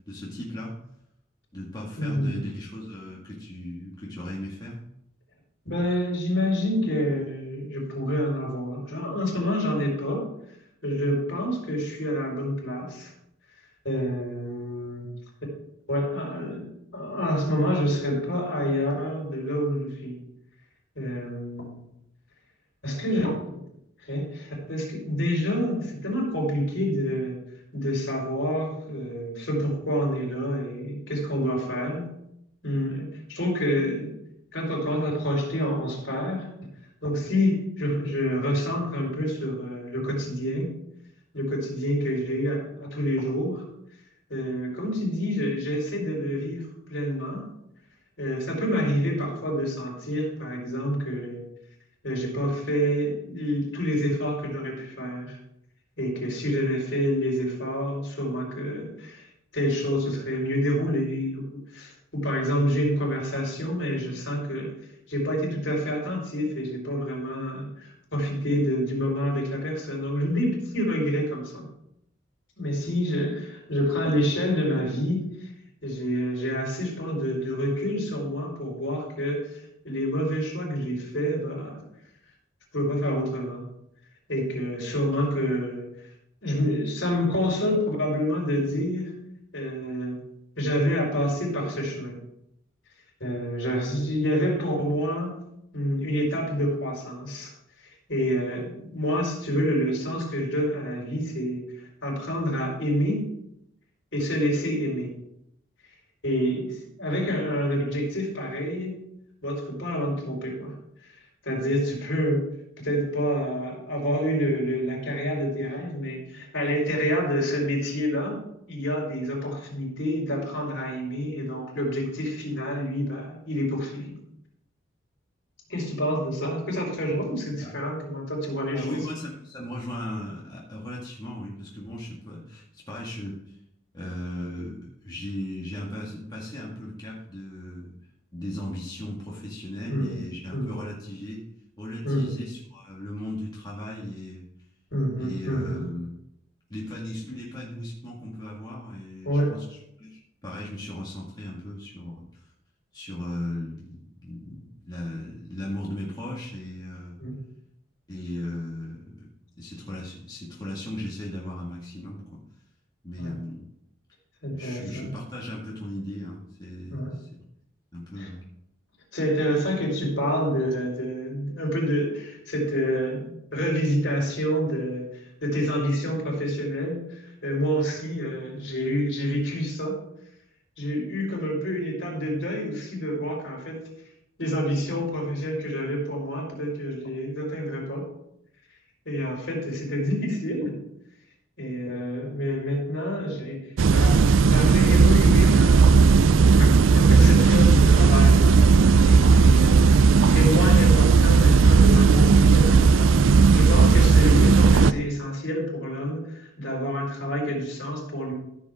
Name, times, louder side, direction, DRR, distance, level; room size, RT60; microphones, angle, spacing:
voice 1, 0.1-0.7 1.5-4.8 127.6-127.7 128.7-133.6 133.9-137.9 138.3-141.4 141.8-144.5 145.2-146.1 146.7-152.5 152.9-157.2 158.1-159.3 159.6-162.4 163.0-163.7 164.5-167.3 167.9-168.4, left 1 dB, 20° left, -5 dB, 2.1 m, -37 dB
voice 2, 2.0-2.5 5.6-10.3 10.8-13.1 13.8-15.1 15.9-20.2 20.9-21.8 22.8-23.5 24.0-27.4 27.7-32.1 32.6-34.1 34.5-36.5 37.0-40.7 41.3-43.6 44.3-47.5 48.2-51.4 52.0-55.4 56.0-59.2 59.5-64.7 65.1-71.7 72.6-75.5 75.8-81.8 82.7-83.6 84.3-85.9 86.4-89.1 89.5-90.2 90.6-92.1 93.2-95.3 95.7-97.5 98.1-101.6 102.0-103.3 104.1-105.1 106.2-108.9 109.4-110.7 111.4-112.4 112.8-118.4 118.7-124.2 125.7-129.0 139.9-140.2 140.5-140.8 142.0-142.4 144.9-145.9 149.2-149.5 157.2-157.4 163.2-163.3 164.4-165.1 166.9-167.2 168.2-168.3 169.1-180.0 180.8-183.8 184.4-188.0 189.0-190.7 191.6-193.6 193.9-198.5 199.0-200.0 200.3-208.3, equal, 65° left, -1 dB, 4.9 m, -28 dB
sound 1, 193.8-204.9, right 4 dB, 80° right, 0.4 m, -16 dB
15.0 x 7.4 x 3.8 m, 0.77 s
head